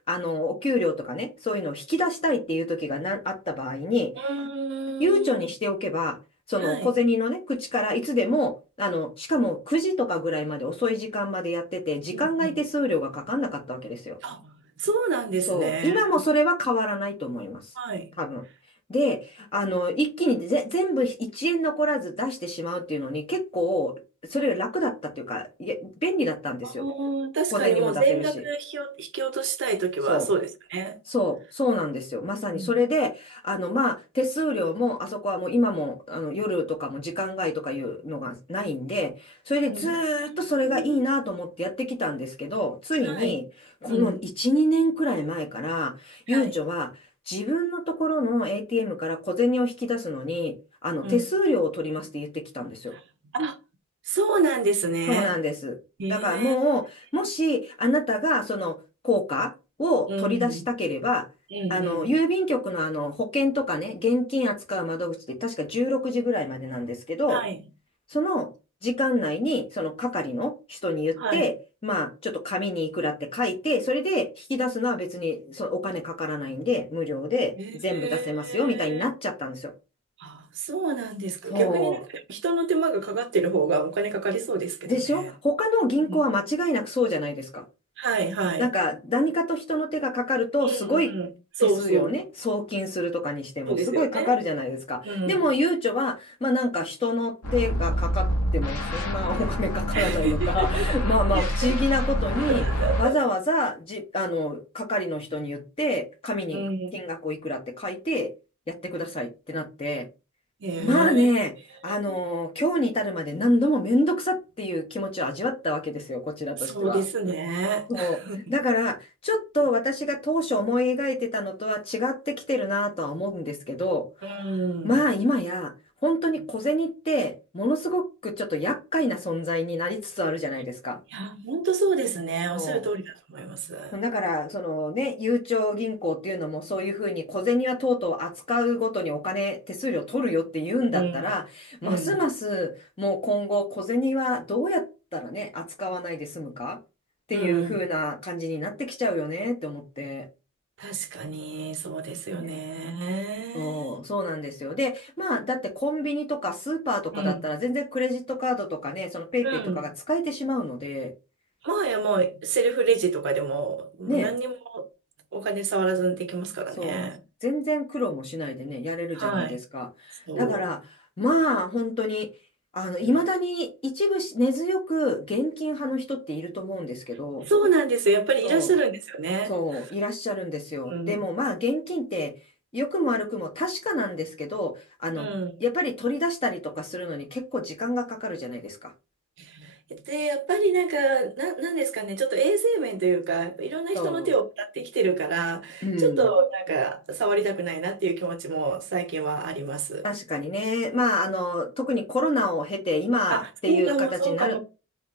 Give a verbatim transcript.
あの、お給料とかね、そういうのを引き出したいっていう時がなあった場合に、ゆうちょにしておけば、その小銭のね、口からいつでも、あの、しかもくじとかぐらいまで遅い時間までやってて、時間外手数料がかかんなかったわけですよ。あ、そうなんですね。今もそれは変わらないと思います。はい。多分。で、あの、一気にぜ全部いちえん残らず出してしまうっていうのに結構、それが楽だったっていうか、いや便利だったんですよ。確かにもう全額引き落としたいときはそうですね。そう、そうなんですよ。まさにそれで、あの、まあ、手数料も、あそこはもう今も、あの、夜とかも時間外とかいうのがないんで、それでずーっとそれがいいなと思ってやってきたんですけど、ついに、このいち、にねんくらい前から、ゆうちょは、自分のところの エーティーエム から小銭を引き出すのに、あの、手数料を取りますって言ってきたんですよ。あ、そうなんですね。そうなんです。だからもう、もしあなたがその硬貨を取り出したければ、あの、郵便局のあの保険とかね、現金扱う窓口って確かじゅうろくじぐらいまでなんですけど、はい、その時間内にその係の人に言って、はい、まあちょっと紙にいくらって書いて、それで引き出すのは別にそお金かからないんで、無料で全部出せますよみたいになっちゃったんですよ。そうなんですか。逆に人の手間がかかってる方がお金かかりそうですけどね。でしょ？他の銀行は間違いなくそうじゃないですか。はいはい。なんか何かと人の手がかかるとすごい手数料ね、送金するとかにしてもすごいかかるじゃないですか。でもゆうちょはまあなんか人の手がかかってもそんなお金かからないのか、まあまあ不思議なことにわざわざじあの係の人に言って紙に金額をいくらって書いてやってくださいってなって。まあね、あのー、今日に至るまで何度もめんどくさっていう気持ちを味わったわけですよ、こちらとしては。そうですね。そうだから、ちょっと私が当初思い描いてたのとは違ってきてるなとは思うんですけど、うんまあ今や、本当に小銭ってものすごくちょっと厄介な存在になりつつあるじゃないですか。いや、本当そうですね。おっしゃる通りだと思います。だから、そのね、ゆうちょ銀行っていうのもそういうふうに小銭はとうとう扱うごとにお金、手数料取るよって言うんだったら、うん、ますますもう今後小銭はどうやったらね、扱わないで済むかっていうふうな感じになってきちゃうよねって思って。確かに、そうですよね。そう、そうなんですよ。で、まあ、だってコンビニとかスーパーとかだったら全然クレジットカードとかね、そのペイペイとかが使えてしまうので。まあやもうセルフレジとかでも何にもお金触らずにできますからね。全然苦労もしないでね、やれるじゃないですか。だから、まあ本当に、あの、未だに一部根強く現金派の人っていると思うんですけど。そうなんですよ。やっぱりいらっしゃるんですよね。そう、いらっしゃるんですよ。うん、でもまあ現金って良くも悪くも確かなんですけど、あの、うん、やっぱり取り出したりとかするのに結構時間がかかるじゃないですか。で、やっぱりなんか、な、なんですかね、ちょっと衛生面というか、いろんな人の手を使ってきてるから、うちょっとん。なんか触りたくないなっていう気持ちも最近はあります。確かにね。まあ、あの、特にコロナを経て今あ、ってそういうかも、形そにうなかるも。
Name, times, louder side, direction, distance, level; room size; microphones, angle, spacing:
voice 1, 0.1-4.1 5.0-6.2 6.5-14.2 15.5-17.6 18.2-18.4 18.9-23.9 24.3-26.8 27.5-28.2 30.1-30.3 31.1-43.4 43.8-46.9 47.3-50.5 50.8-52.9 55.1-55.8 56.1-58.8 59.0-59.5 59.8-61.2 61.7-67.4 68.1-68.5 68.8-71.5 71.8-79.7 81.5-82.0 84.9-87.6 88.6-91.1 91.6-98.3 98.5-102.6 103.0-106.6 106.9-108.3 108.7-110.1 110.8-111.5 111.8-117.0 117.9-119.0 119.2-124.6 124.8-125.7 126.0-131.0 132.5-132.8 133.9-142.7 143.0-144.8 145.1-146.8 147.3-150.2 152.4-152.6 153.5-161.1 164.1-164.3 166.8-167.0 167.4-170.8 171.2-172.3 172.7-177.4 178.4-178.7 179.5-182.3 182.7-184.7 185.0-185.3 185.6-188.9 193.9-194.3 195.8-196.2 200.0-204.6, left 1 dB, 25° left, 0.6 m, -27 dB
voice 2, 4.2-5.4 6.6-6.9 12.1-12.5 14.2-16.0 17.8-18.2 26.6-31.0 32.5-32.7 39.7-39.9 40.7-40.8 43.0-43.4 43.9-44.2 46.3-46.5 51.0-51.2 52.9-53.0 53.3-53.6 54.1-55.3 56.0-56.6 60.1-60.7 61.5-62.1 67.3-67.6 71.2-71.5 77.6-79.0 80.2-82.0 82.3-85.3 86.0-86.2 88.0-88.7 90.6-91.3 91.6-92.2 93.7-94.3 95.0-95.4 99.9-100.9 101.3-101.8 102.5-103.2 106.5-107.0 110.6-111.3 111.9-112.2 116.6-118.4 124.2-124.9 131.1-134.0 140.9-141.2 141.8-142.2 147.3-147.8 150.8-153.9 157.1-157.4 159.4-159.8 161.6-164.8 165.3-167.2 169.1-169.6 170.3-170.7 177.4-179.5 180.9-181.2 185.2-185.5 189.4-200.1 203.3-204.6, right 4 dB, 55° right, 0.5 m, -27 dB
Sci-Fi Distortion, 97.4-103.0, equal, 85° left, 0.8 m, -26 dB
2.8 x 2.2 x 4.0 m
head